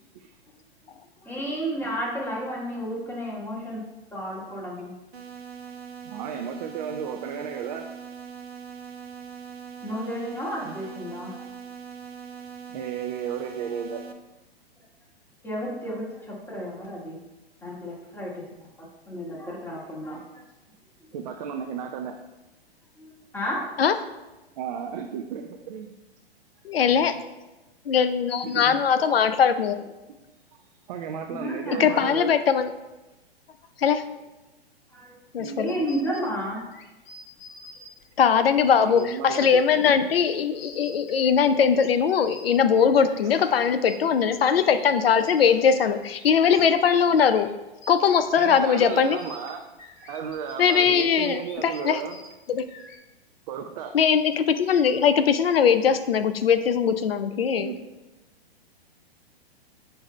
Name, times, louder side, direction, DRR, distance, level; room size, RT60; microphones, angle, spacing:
voice 1, 1.2-3.8 4.1-4.9 9.8-11.5 15.4-17.2 17.6-18.7 19.1-20.2 23.0-23.7 31.3-32.0 34.9-35.1 35.6-36.6, equal, 5° left, -6 dB, 2.0 m, -32 dB
sound 1, 5.1-14.1, right 7 dB, 75° right, 0.7 m, -41 dB
voice 2, 6.0-7.9 10.6-10.7 12.7-14.0 21.1-22.2 24.6-25.9 26.9-27.2 28.4-28.8 30.5-32.4 35.4-35.9 38.8-39.6 43.2-43.7 45.4-45.6 48.4-49.6 50.0-52.2 53.5-54.0 57.6-57.8, right 7 dB, 40° right, 4 dB, 0.5 m, -34 dB
voice 3, 26.6-27.1 27.9-29.8 31.8-32.7 33.8-34.0 35.3-35.7 38.2-47.5 47.9-49.2 50.6-52.0 52.5-52.6 53.9-57.7, left 7 dB, 70° left, 10 dB, 0.6 m, -21 dB
sound 2, 35.7-46.2 46.5-53.0, left 2 dB, 25° left, 0.9 m, -48 dB
7.0 x 2.7 x 5.4 m, 1.1 s
figure-of-eight pair, 110°, 31 cm